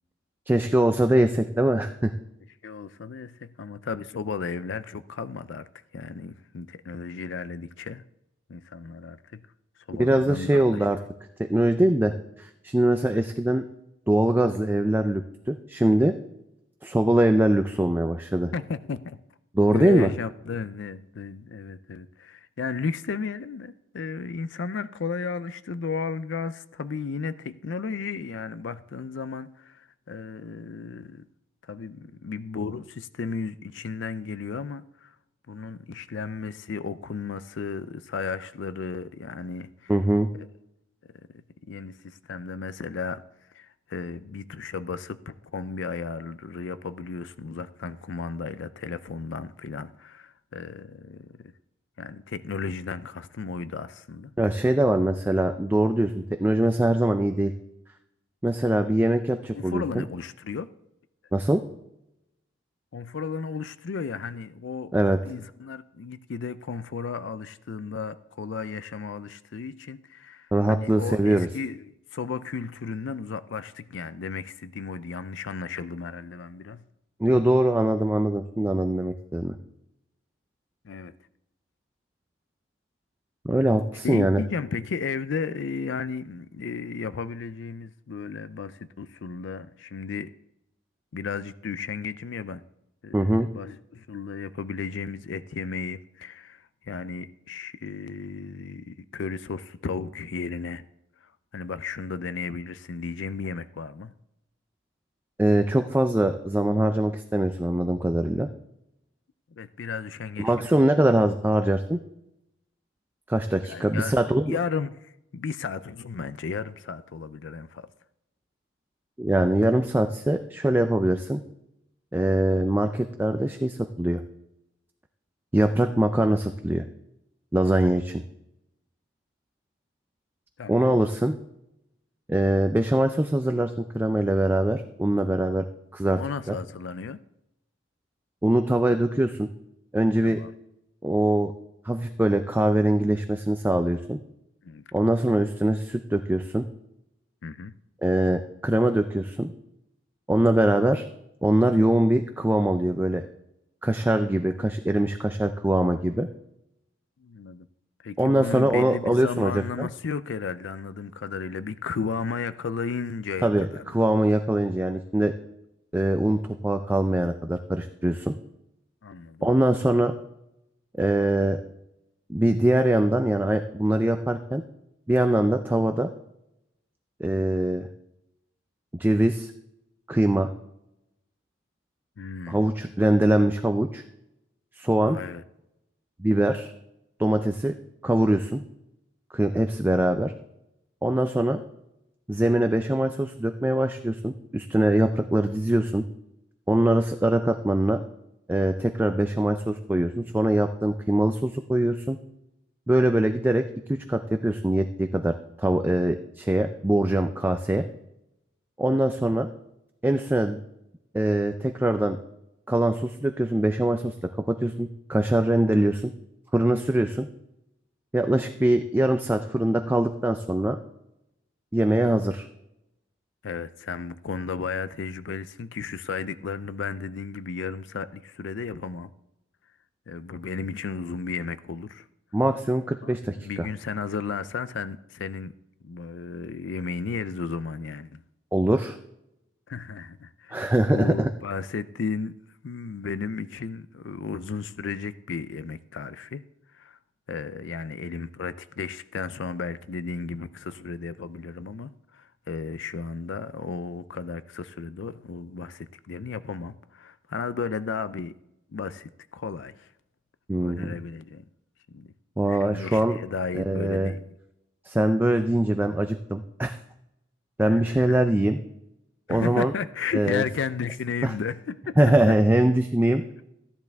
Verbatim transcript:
Keşke olsa da yesek değil mi? Keşke olsa da yesek ama tabii sobalı evler çok kalmadı artık yani teknoloji ilerledikçe insanlar artık Biraz da sobalardan şey oldu uzaklaştı. artık. Teknoloji değil de. Şimdi mesela eskiden doğalgazlı evler lükstü. Şimdi sobalı evler lüks olmaya başladı. Doğru değil mi? Yaşamda evet, evet, evet. evet. Yani lüks demeyelim de e, insanlar kolaya alıştı. Doğalgaz tabii yine teknoloji yani baktığın zaman e, tabii bir boru sistemi yüz- içinden geliyor ama bunun işlenmesi, okunması, sayaçları yani Hı hı. e, yeni sistemde mesela e, bir tuşa basıp kombi ayarları yapabiliyorsun uzaktan kumandayla, telefondan filan. E, Yani teknolojiden kastım oydu aslında. Ya şey de var mesela doğru diyorsun. Teknoloji mesela her zaman iyi değil. Mesela bir yemek yapacak Konfor alanı oluyorsun. oluşturuyor. Nasıl? Konfor alanı oluşturuyor ya hani o Evet. insanlar gitgide konfora alıştığında, kolay yaşama alıştığı için hani Rahatlığı o seviyoruz. eski soba kültüründen uzaklaştık yani. Demek istediğim oydu. Yanlış anlaşıldım herhalde ben biraz. Yo doğru anladım anladım. Şimdi anladım demek istediğini. Evet. Öyle haklısın Şey yani. diyeceğim peki evde e, yani e, yapabileceğimiz böyle basit usulda şimdi birazcık da üşengecim ya ben. Hı hı. E, basit usulda yapabileceğimiz et yemeği yani ş- e, köri soslu tavuk yerine hani bak şunu da deneyebilirsin diyeceğim bir yemek var mı? Ee, çok fazla zaman harcamak istemiyorsun anladığım kadarıyla. Evet biraz üşengeçlik Maksimum var. ne kadar har- harcarsın? Kaç Yani dakika? Bir yar, saat olur mu? yarım bir saat uzun bence yarım saat olabilir en fazla. Yani yarım saatse şöyle yapabilirsin. Ee, marketlerde şey satılıyor. Yaprak makarna satılıyor. Lazanya için. Onu Tamam. alırsın. Ee, beşamel sos hazırlarsın krema ile beraber. Unla beraber O kızartıp nasıl biraz. hazırlanıyor? Unu tavaya döküyorsun. Önce bir Tamam. o hafif böyle kahverengileşmesini sağlıyorsun. Hmm, Ondan sonra kahverengi. üstüne süt döküyorsun. Hı hı. Ee, krema döküyorsun. Onunla beraber onlar yoğun bir kıvam alıyor. Böyle kaşar gibi, kaş, erimiş kaşar kıvamı gibi. Anladım. Peki Ondan sonra bunun belli onu bir alıyorsun ocaktan. zamanlaması yok herhalde anladığım kadarıyla. Bir kıvama yakalayıncaya Tabii kadar mı? kıvamı yakalayınca yani içinde e, un topağı kalmayana kadar karıştırıyorsun. Anladım. Ondan sonra e, bir diğer yandan yani ay- bunları yaparken bir yandan da tavada e, ceviz, kıyma, Hmm. havuç, rendelenmiş havuç, soğan, Evet. biber, domatesi kavuruyorsun. Kı- Hepsi beraber. Ondan sonra zemine beşamel sosu dökmeye başlıyorsun. Üstüne yaprakları diziyorsun. Onun arası ara katmanına e, tekrar beşamel sos koyuyorsun. Sonra yaptığın kıymalı sosu koyuyorsun. Böyle böyle giderek iki üç kat yapıyorsun yettiği kadar tav e, şeye borcam kaseye. Ondan sonra en üstüne e, tekrardan kalan sosu döküyorsun. Beşamel sosla kapatıyorsun. Kaşar rendeliyorsun. Fırına sürüyorsun. Yaklaşık bir yarım saat fırında kaldıktan sonra yemeğe hazır. Evet sen bu konuda bayağı tecrübelisin ki şu saydıklarını ben dediğin gibi yarım saatlik sürede yapamam. E, bu benim için uzun bir yemek olur. Maksimum kırk beş Bir gün dakika. sen hazırlarsan sen senin e, yemeğini yeriz o zaman yani. Olur. Bu bahsettiğin benim için uzun sürecek bir yemek tarifi. Ee, yani elim pratikleştikten sonra belki dediğin gibi kısa sürede yapabilirim ama e, şu anda o kadar kısa sürede o, o bahsettiklerini yapamam. Bana böyle daha bir basit, kolay Hmm. önerebileceğim. Şimdi Vay, şu an üşengeçliğe dair böyle e, değil. sen böyle deyince ben acıktım. Ben bir şeyler yiyeyim. O zaman e, Yerken düşüneyim de. hem düşüneyim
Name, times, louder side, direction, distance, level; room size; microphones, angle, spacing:
voice 1, 0.5-2.1 10.0-11.0 11.5-12.1 12.4-13.6 14.1-15.2 15.5-16.1 16.8-18.5 19.5-20.1 39.9-40.3 54.4-57.5 58.4-60.0 61.3-61.6 64.9-65.2 70.5-71.5 77.2-79.5 83.4-84.4 93.1-93.5 105.4-108.5 110.4-112.0 113.3-114.6 119.2-121.4 122.1-124.2 125.5-126.8 127.5-128.2 130.7-131.4 132.3-135.6 135.9-136.2 136.5-136.6 138.4-139.5 139.9-140.4 141.0-141.5 141.9-144.2 144.9-146.7 148.0-149.5 150.3-151.1 151.4-153.2 153.8-156.3 158.2-159.9 163.4-165.3 165.9-168.3 169.4-170.1 171.0-171.6 172.3-174.6 175.1-176.1 177.2-177.9 179.0-179.5 180.1-180.5 182.5-184.0 184.8-185.2 186.2-186.7 187.2-187.7 188.0-188.6 189.3-190.3 191.0-191.6 192.3-196.0 196.7-198.0 198.5-202.2 202.9-207.8 208.8-209.5 210.0-210.6 211.1-212.2 212.7-214.1 214.5-216.1 216.5-217.3 218.1-220.8 221.7-222.5 232.3-233.7 238.5-239.0 240.5-241.3 260.5-260.9 262.4-263.2 263.5-264.1 264.9-266.8 267.6-268.6 269.3-269.7 270.1-270.4 271.2-271.3 272.0-273.2, right 1 dB, 10° right, 0.4 m, -23 dB
voice 2, 2.6-5.7 5.9-8.0 8.5-9.4 9.9-10.9 18.5-19.2 19.7-31.3 31.7-35.2 35.5-39.9 40.3-40.5 41.0-43.2 43.5-51.3 52.0-54.3 59.5-60.7 62.9-64.9 65.2-76.8 80.8-81.1 84.0-90.3 91.1-92.6 93.0-100.8 101.2-104.1 109.6-110.8 113.6-114.1 114.4-117.9 130.6-131.0 136.1-137.2 140.2-140.5 144.6-144.8 147.4-147.7 157.2-157.7 158.0-164.0 169.0-169.5 182.2-182.7 185.0-185.4 208.9-209.0 223.4-229.1 230.1-232.1 233.0-235.5 235.8-238.2 239.7-242.3 242.6-246.4 246.7-247.0 247.3-258.3 258.7-259.9 260.6-261.4 261.9-262.1 262.4-264.3 267.6-268.2 269.3-272.0 272.3-272.4, left 5 dB, 65° left, 0.4 m, -34 dB
14.5 x 10.5 x 3.5 m
head